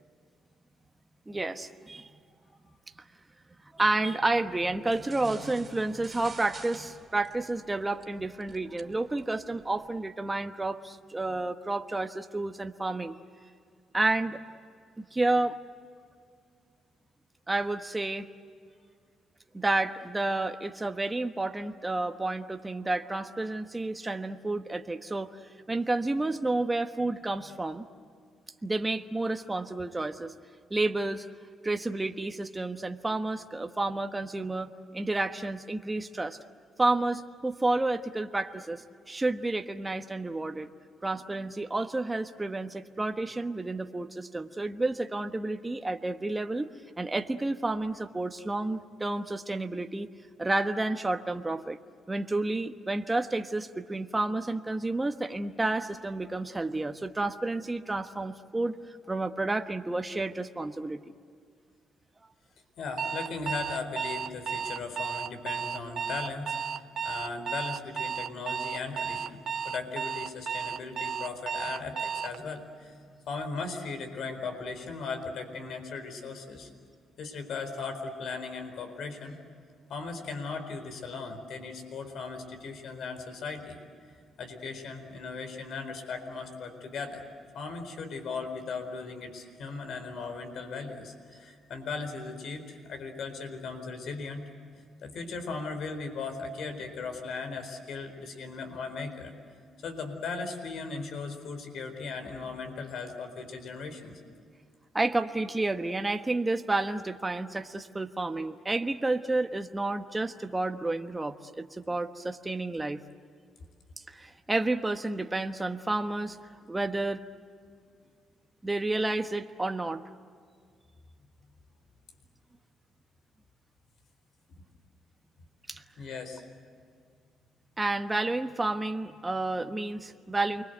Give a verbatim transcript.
Yes, and I agree. And culture also influences how practice practice is developed in different regions. Local custom often determine crops, uh, crop choices, tools, and farming. And here, I would say that the it's a very important uh, point to think that transparency strengthens food ethics. So when consumers know where food comes from, they make more responsible choices. Labels, traceability systems, and farmers farmer consumer interactions increase trust. Farmers who follow ethical practices should be recognized and rewarded. Transparency also helps prevent exploitation within the food system. So it builds accountability at every level, and ethical farming supports long-term sustainability rather than short-term profit. When truly when trust exists between farmers and consumers, the entire system becomes healthier. So transparency transforms food from a product into a shared responsibility. Yeah, looking ahead, I believe the future of farming depends on balance and balance between technology and tradition, productivity, sustainability, profit, and ethics as well. Farming must feed a growing population while protecting natural resources. This requires thoughtful planning and cooperation. Farmers cannot do this alone. They need support from institutions and society. Education, innovation, and respect must work together. Farming should evolve without losing its human and environmental values. When balance is achieved, agriculture becomes resilient. The future farmer will be both a caretaker of land and a skilled decision ma- maker. So the balanced vision ensures food security and environmental health for future generations. I completely agree, and I think this balance defines successful farming. Agriculture is not just about growing crops, it's about sustaining life. Every person depends on farmers, whether they realize it or not. Yes. And valuing farming uh, means valuing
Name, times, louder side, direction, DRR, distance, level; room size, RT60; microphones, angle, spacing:
voice 1, 1.3-2.1 3.7-13.2 13.9-14.4 15.0-15.6 17.5-18.3 19.5-27.9 28.6-30.3 30.7-31.2 31.6-36.4 36.8-40.7 41.0-46.7 47.0-50.1 50.4-51.8 52.1-61.0 104.9-113.0 114.1-116.4 116.7-117.2 118.6-120.0 125.7-125.8 127.8-130.6, right 2 dB, 15° right, 6 dB, 1.2 m, -30 dB
sound 1, 4.9-10.2, right 4 dB, 30° right, 2.7 m, -52 dB
voice 2, 62.8-69.4 69.6-73.0 73.3-76.7 77.2-79.4 79.9-83.8 84.4-87.2 87.5-94.4 95.0-99.3 99.8-104.2 126.0-126.4, left 4 dB, 70° left, 7 dB, 4.4 m, -37 dB
Alarm, 63.0-72.4, right 7 dB, 55° right, 0.8 m, -33 dB
29.0 x 22.5 x 8.1 m, 2.2 s
cardioid pair, 90°, 0 cm